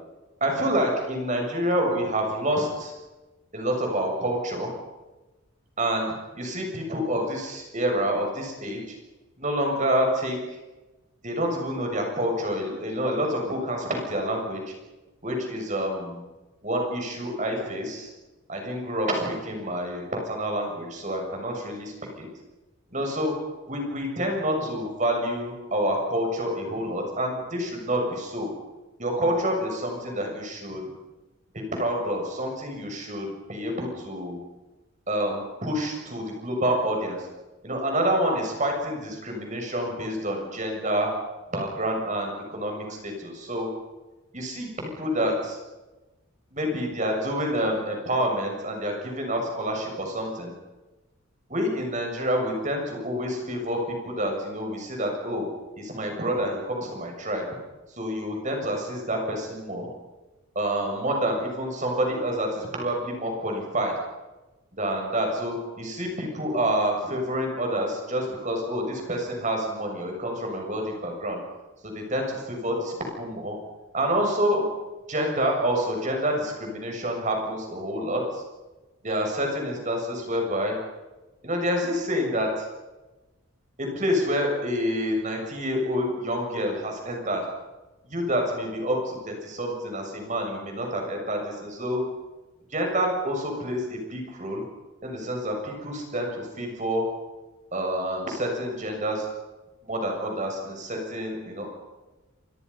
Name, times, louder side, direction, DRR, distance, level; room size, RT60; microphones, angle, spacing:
voice 1, 0.4-2.9 3.5-4.7 5.8-8.8 9.4-10.4 11.2-14.7 15.2-16.2 16.6-18.1 18.5-22.3 22.9-23.3 23.7-28.5 29.0-30.8 31.5-34.4 35.1-37.2 37.6-41.1 41.5-43.7 44.3-45.6 46.5-50.5 51.5-55.5 55.8-57.5 58.0-59.9 60.6-63.9 64.7-71.4 71.8-73.6 73.9-74.6 75.1-78.4 79.0-80.8 81.4-82.7 83.8-87.4 88.1-92.0 92.7-94.6 95.0-97.0 97.7-99.3 99.8-101.7, equal, 35° right, 2 dB, 7.0 m, -28 dB
27.5 x 25.5 x 5.7 m, 1.1 s
head